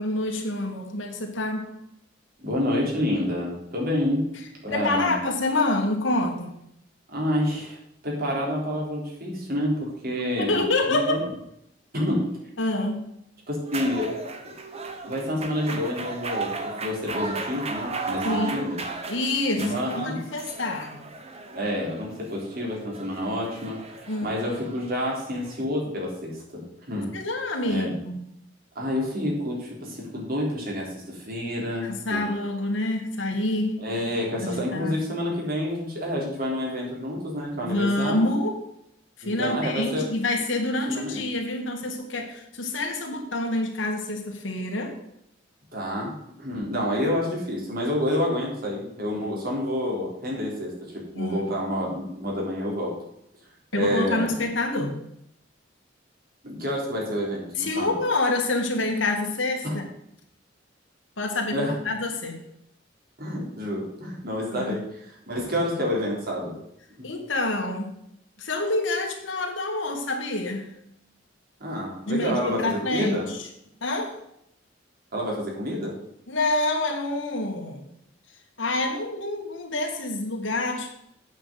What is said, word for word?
Boa noite, meu amor. Como é que você tá? Boa noite, linda. Tô bem. Preparado Ah, pra semana? Não conta. ai, preparado é uma palavra difícil, né? Porque, Ah, tipo assim, vai ser uma semana de boa, então eu vou, eu vou ser positivo, né? Nesse sim. sentido. Isso, vou Mas, manifestar. é, vamos ser positivo, vai ser uma semana ótima. Mas Hum. eu fico já, assim, ansioso pela sexta. Você Hum. já, É. amigo? Ah, eu fico, tipo assim, fico doido pra chegar sexta-feira. Cansar Fico, logo, né? Sair. é, com essa, inclusive, Viajar. semana que vem, a gente, é, a gente vai num evento juntos, né? Que é uma aniversário. Vamos, Então, é, vai finalmente. E ser. vai ser durante o dia, viu? Então você só quer. Sossega seu botão dentro de casa sexta-feira. Tá. Hum, Não, aí eu acho difícil, mas eu, eu aguento sair. Eu não vou- só não vou render sexta, tipo, vou Hum. voltar uma, uma da manhã eu volto. Eu vou colocar no É, despertador. que horas que vai ser o evento? Me Se fala. uma hora você não estiver em casa sexta, pode saber que eu vou atrás de você. Juro. Não, está bem. Mas que horas que é o evento, sábado? Então, se eu não me engano, é tipo na hora do almoço, sabia? Ah, De legal. meio-dia Ela vai pra fazer comida? frente. Hã? Ela vai fazer comida? Não, é num. Ah, é num, num- num desses lugares.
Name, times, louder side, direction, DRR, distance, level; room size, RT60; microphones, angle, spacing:
voice 1, 0.0-1.7 4.7-6.5 10.4-11.3 12.6-13.1 18.2-18.6 19.1-21.0 24.1-24.4 27.1-28.3 31.8-33.8 34.4-35.0 37.5-38.6 39.2-45.0 51.1-51.5 53.7-55.0 57.6-59.8 61.2-62.4 64.5-64.8 67.0-68.0 68.4-70.7 72.1-73.5 73.8-74.2 76.3-77.8 78.6-81.0, left 2 dB, 90° left, 2 dB, 2.1 m, -27 dB
voice 2, 2.4-4.3 4.6-5.2 7.1-7.8 8.0-11.2 11.9-12.4 13.5-14.2 14.4-14.5 15.0-18.8 19.5-20.2 21.5-27.1 27.7-28.0 28.8-32.2 33.8-38.2 39.2-40.1 40.9-41.2 45.7-53.0 53.7-54.3 56.4-57.9 59.6-59.8 61.5-61.8 63.2-64.8 65.3-66.5 67.0-67.1 71.6-73.3 75.1-76.0, left 1 dB, 50° right, -2 dB, 3.6 m, -28 dB
sound 1, 13.7-25.6, right 3 dB, 35° right, 1.2 m, -36 dB
8.5 x 6.3 x 8.1 m, 0.77 s
head